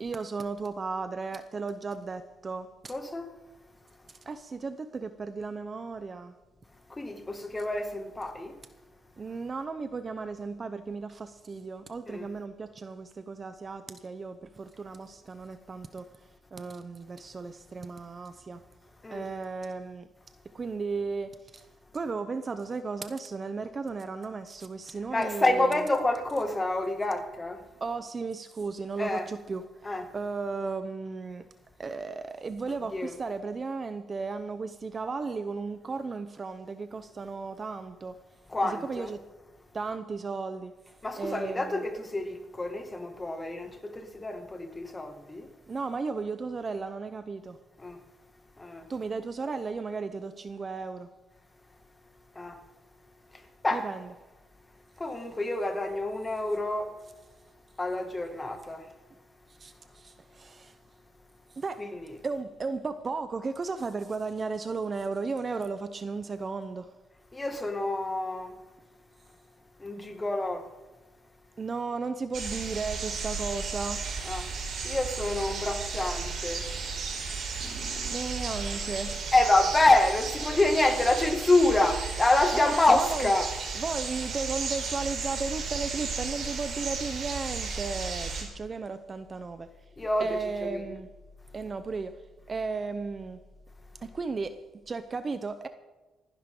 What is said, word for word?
Io sono tuo padre, te l'ho già detto. Cosa? Eh sì, ti ho detto che perdi la memoria. Quindi ti posso chiamare senpai? No, non mi puoi chiamare senpai perché mi dà fastidio. Oltre mm. che a me non piacciono queste cose asiatiche, io per fortuna Mosca non è tanto ehm, verso l'estrema Asia. Mm. Ehm, e quindi poi avevo pensato, sai cosa? Adesso nel mercato nero hanno messo questi nuovi... Ma stai muovendo qualcosa, oligarca? Oh sì, mi scusi, non lo eh. faccio più. Eh. Ehm, eh, e volevo Dio. acquistare, praticamente hanno questi cavalli con un corno in fronte che costano tanto. Quanto? Siccome io ho tanti soldi. Ma scusami, e... dato che tu sei ricco e noi siamo poveri, non ci potresti dare un po' dei tuoi soldi? No, ma io voglio tua sorella, non hai capito? Mm. Eh. Tu mi dai tua sorella, io magari ti do cinque euro. Ah. Beh, dipende. Comunque io guadagno un euro alla giornata. Beh, quindi è un, è un po' poco. Che cosa fai per guadagnare solo un euro? Io un euro lo faccio in un secondo. Io sono un gigolò. No, non si può dire questa cosa. Ah, io sono un bracciante. Neanche. Eh vabbè, non si può dire niente, la censura, la lasci a Mosca. Voi, voi decontestualizzate tutte le clip e non si può dire più niente. Ciccio Gamer ottantanove. Io odio Ciccio Gamer. Eh no, pure io. E, e quindi, cioè, capito? E,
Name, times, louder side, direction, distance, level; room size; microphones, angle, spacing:
voice 1, 0.0-2.9 4.1-6.3 9.2-16.1 16.5-18.6 19.1-20.1 20.5-21.6 21.9-25.8 27.8-29.6 30.1-31.4 31.8-38.1 38.6-39.2 39.7-40.7 41.2-41.8 45.7-47.6 48.9-51.1 53.7-54.0 59.6-60.7 61.6-61.8 62.2-66.9 71.6-74.0 77.6-79.1 82.5-83.3 83.8-89.7 90.2-91.1 91.5-92.1 92.5-93.4 94.0-94.5 94.9-95.7, right 4 dB, 35° right, 0.9 m, -35 dB
voice 2, 2.9-3.3 6.9-8.5 12.1-12.3 19.0-19.3 25.1-27.6 29.0-29.3 29.8-30.1 32.9-33.1 38.5-39.1 41.0-45.5 47.8-48.0 48.6-48.9 52.4-52.6 53.3-53.9 55.0-56.9 57.8-58.9 61.8-62.1 67.3-68.5 69.8-70.7 74.3-76.7 79.3-83.5 90.0-90.9, left 2 dB, 20° left, 2.3 m, -27 dB
sound 1, 72.3-88.4, right 4 dB, 65° right, 4.3 m, -34 dB
27.5 x 11.0 x 3.9 m
cardioid pair, 90°, 0 cm